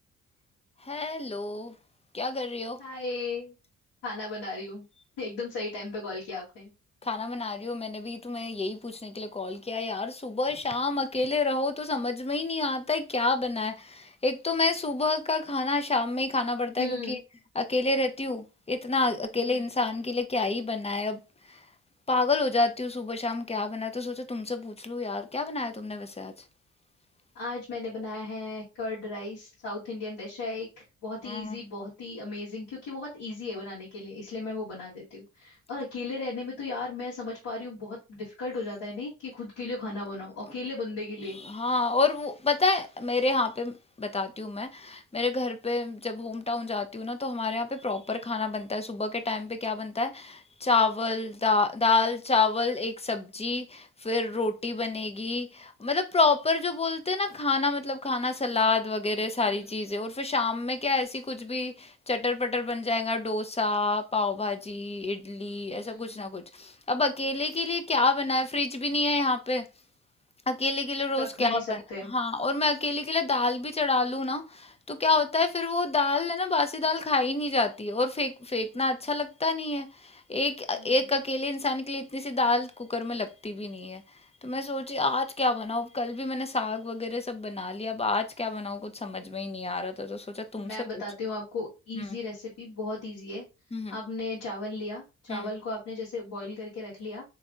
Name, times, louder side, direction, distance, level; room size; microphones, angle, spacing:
voice 1, 0.8-1.7 2.1-2.8 7.0-17.2 17.5-21.2 21.5-21.6 22.1-26.3 31.2-31.6 41.4-69.6 70.5-71.8 72.1-84.0 84.4-91.0 91.9-92.2 93.7-94.0 95.3-95.5, left 3 dB, 20° left, 0.7 m, -28 dB
voice 2, 2.8-3.6 4.0-4.8 5.2-6.7 16.8-17.2 19.4-19.7 27.4-30.7 31.0-41.4 59.4-59.6 65.8-66.3 71.2-72.1 80.7-80.9 90.6-93.5 93.9-97.2, left 3 dB, 80° left, 1.8 m, -36 dB
3.4 x 3.2 x 2.5 m
hypercardioid pair, 50°, 32 cm